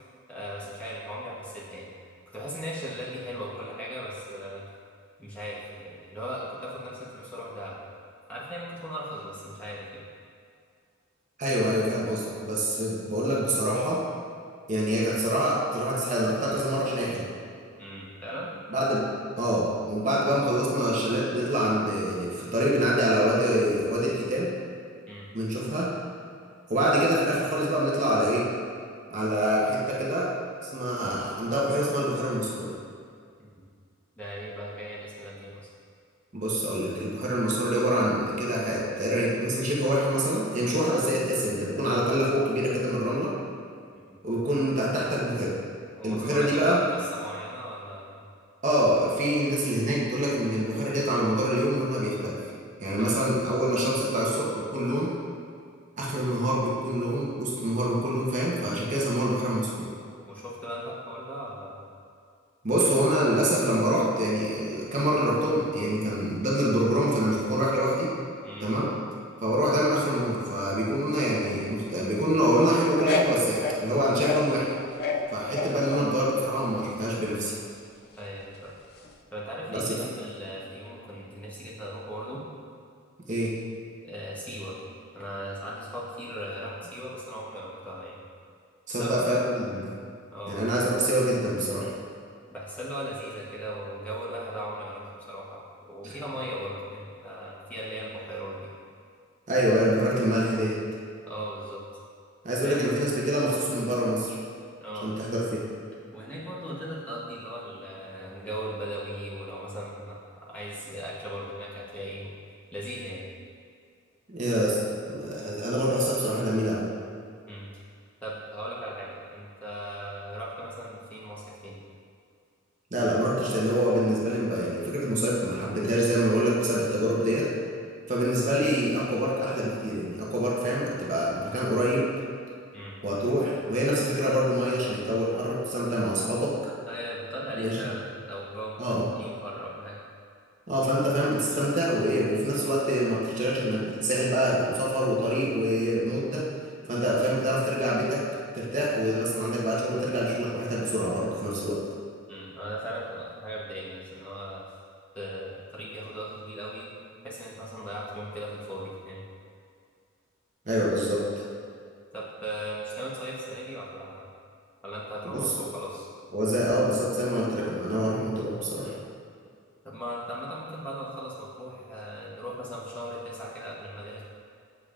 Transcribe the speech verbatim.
آه بس مش عارف عمري ما حسيتها يعني. كنت بحس ان هي الشلالات دي حلوه وكل حاجه، بس آه مش عارف يعني، اللي هو كنت اخد نفس الفلوس واروح دهب. عارف ان هي ممكن تكون ارخص بس مش عارف ليه. ايوه ايوه فاهم قصدك، بس بقول لك بصراحه، يعني هي كانت صراحه تجربه تستاهل. أنا رحتها كذا مره هناك يعني. امم فعلا. بعد ال- اه وبعد بقى ما خلصنا الشلال بنطلع عند، يعني في الطريق بنعدي على وادي وادي الحيتان، امم بنشوفها. وبعد كده في الاخر خالص بقى بنطلع على ايه، على حته كده اسمها، عندها بحيره اسمها البحيره المسحوره. أمم. ده ايه بقى جاي الاسم ده منين اصلا؟ بص اقول لك، البحيره المسحوره دي عباره عن كده ح- تقريبا تمسك شبه واحد مثلا، هي مش واحد بس هي تقسم، انت بتكون على تله فوق كبيره كده من الرمله، أمم. وبيكون تحت- تحتك بحيره. هو البحيره دي صغيره بقى، بقصه معينه ولا؟ اه في ناس اللي هناك بتقول لك ان البحيره ديت على مدار اليوم لونها بيختلف. يعني اه. مثلا اول ما الشمس تطلع الصبح بتكون لون، اخر النهار بتكون لون، وسط النهار بتكون لون، فاهم؟ فعشان كده سموها البحيره المسحوره. وشفت بقى انت الحوار ده ولا؟ بص هو انا للاسف لما رحت يعني كم مره اللي رحتهم، يعني كان ضمن البروجرام، فانا مش بكون رايح لوحدي. امم تمام. فبروح دايما اخر النهار، فبيكون لونها يعني مخت... بيكون هو لونها حلو وكل حاجه، بس اللي هو انا شايف لون واحد. فحته بقى ان انا اتغير دي بصراحه ما شفتهاش بنفسي. ايوه فاهم. طب انت عارف ايه بس ف... تاني في الفيوم كنت نفسي جدا اروحه برضه؟ ايه. آه سيوه. انا عندي صحاب كتير آه، راحوا سيوه بس انا عمري ما روحتها يعني. تصدق بسبب فعلا، يعني اه انا عايز اروح سيوه جدا بصراحه. بحسها اللي هو لذيذه كده، وجو الواحد ده عمري ما روحته بصراحه، وفيها ميه برضه يعني آه فيها اللي هي البحيرات دي. ايوه ايوه بحيره الملح ديت. اه بالظبط. عايز اقول لك ان في ناس بتجيلها مخصوص من بره مصر عشان اه تحضر فيها. وهناك برضه تقدر تقضي اللي هو ال- الجو البدوي، ولو مثلا عايز أكل برضه هناك هتلاقي لذيذة يعني. يس. انا برضه حاسسها بصراحه جميله قوي. مم. طب هقولك على حاجة، أنت رحت مثلا فين مصيف تاني؟ لا لا ما رحتش تاني. هو بالنسبه لي بقى يعني فكره المصايف ما حبيتهاش زي ما بقول لك بسبب التجارب ديت. فبالنسبه لي اكوا بارك احلى بكتير. يعني اكوا بارك فاهم هتبقى مكان قريب مم. وهتروح، وهي نفس الفكره برضه، ميه عشان الجو الحر تستمتع مع اصحابك. أيوة بتطلع عليك ماشي. فعلا لو الجو مثلا اه يوم حر ولا حاجة. اه فانت فاهم بتستمتع وايه، وفي نفس الوقت ما بتشتغلش انك بتتسحل بقى وسفر وطريق ومده. فانت فاهم بتعرف ترجع بيتك ترتاح، ومثلا عندك بقى شغل ترجع لشغلك براحتك بسرعه برضه في نفس الوقت. مم. أنا ده فعلا كان أكتر حاجة بتضايقني، بس إن هو في الطريق بياخد وقت طويل أوي، تحس إن أنت مثلا ضيعت يوم كده في الفاضي يعني. ايوه بالظبط. طب آه، مش ناوي تصيف السنة دي ولا ولا أنت هتروح بص مطروح خلاص؟ هو زي اه بالظبط زي ما قلت لك، انا هروح مطروح بصراحه. طب ما انت عامة ممكن بعد ما تخلص مطروح آه، نروح مثلا في شهر تسعة كده قبل المدارس.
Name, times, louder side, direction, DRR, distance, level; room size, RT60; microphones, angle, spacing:
voice 1, 0.3-1.9 2.3-4.6 5.2-7.7 8.3-10.0 17.8-18.5 25.0-25.3 33.4-33.6 34.2-35.7 44.1-44.2 46.0-48.3 53.0-53.3 60.3-61.9 68.4-68.7 78.2-78.8 79.3-82.4 84.0-84.8 85.1-88.2 88.9-89.4 90.3-90.7 92.5-98.7 101.3-101.8 102.6-103.0 104.8-105.1 106.1-110.2 110.5-112.3 112.7-113.2 117.5-117.7 118.2-121.9 132.7-132.9 136.9-140.0 152.3-154.6 155.1-156.9 157.2-159.2 162.1-164.3 164.8-166.1 169.8-174.2, equal, 10° left, -7 dB, 0.9 m, -38 dB
voice 2, 11.4-14.0 14.7-17.3 18.7-19.1 19.4-24.5 25.3-25.9 26.7-28.5 29.1-30.3 30.6-32.7 36.3-43.3 44.2-45.5 46.0-46.8 48.6-52.4 52.8-55.1 56.0-59.9 62.6-68.1 68.6-68.9 69.4-74.7 75.3-77.5 79.7-79.9 83.3-83.5 88.9-89.9 90.5-91.9 96.0-96.1 99.5-100.8 102.4-104.4 105.0-105.6 114.3-114.8 115.1-116.9 122.9-127.5 128.1-132.1 133.0-136.5 137.6-137.8 138.8-139.0 140.7-146.5 146.8-148.2 148.5-151.8 160.7-161.2 165.2-165.5 166.3-168.9, equal, 40° right, -5 dB, 0.9 m, -26 dB
sound 1, 72.4-74.5 74.8-76.1 76.5-77.0 79.0-79.1, left 3 dB, 50° left, 0.4 m, -28 dB
8.1 x 5.3 x 2.4 m, 2.2 s
head